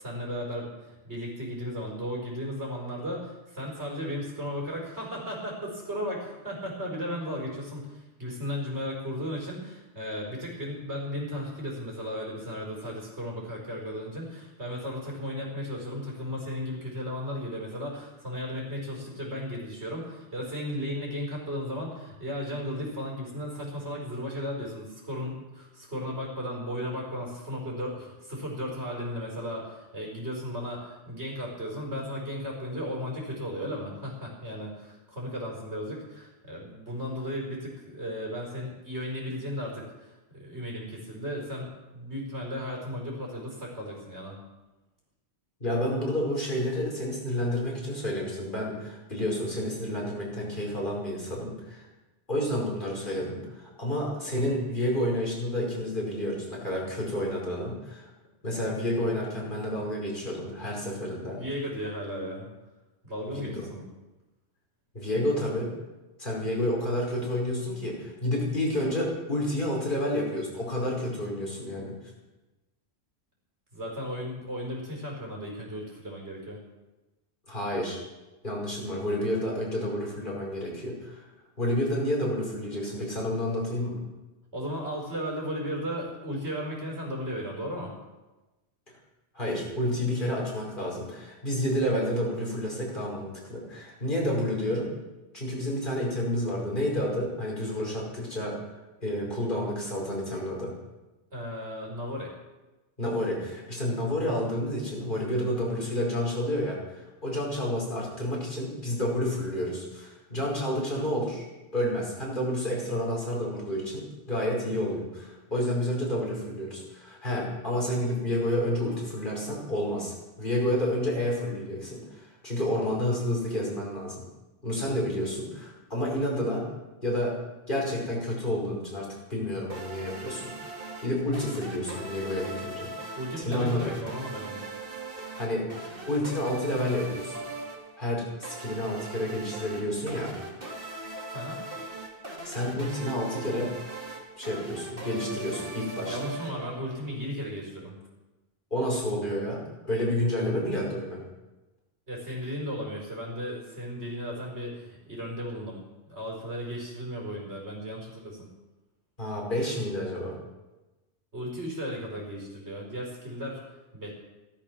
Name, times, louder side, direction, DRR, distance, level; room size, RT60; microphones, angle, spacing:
voice 1, 0.0-44.4 61.4-62.5 63.0-63.8 73.7-76.6 84.5-87.9 101.3-102.3 133.2-134.6 141.3-141.6 146.0-147.9 152.1-155.8 156.1-158.5 161.3-164.1, equal, 85° right, -2 dB, 5.3 m, -35 dB
voice 2, 45.6-51.8 52.3-58.1 58.4-61.4 63.3-63.4 64.9-65.7 66.2-71.9 77.5-78.0 78.4-81.2 81.6-84.0 89.3-94.9 95.3-98.6 99.0-100.7 103.0-111.5 111.7-124.2 124.6-126.7 127.0-127.4 127.7-130.7 131.0-132.9 133.4-134.0 135.4-137.4 138.0-140.3 142.4-143.7 144.4-146.2 148.7-151.2 159.2-160.4, left 1 dB, 50° left, -3 dB, 5.5 m, -30 dB
sound 1, 129.7-147.1, right 3 dB, 55° right, 2.6 m, -40 dB
16.0 x 13.0 x 6.2 m, 1.1 s
omnidirectional pair, 1.1 m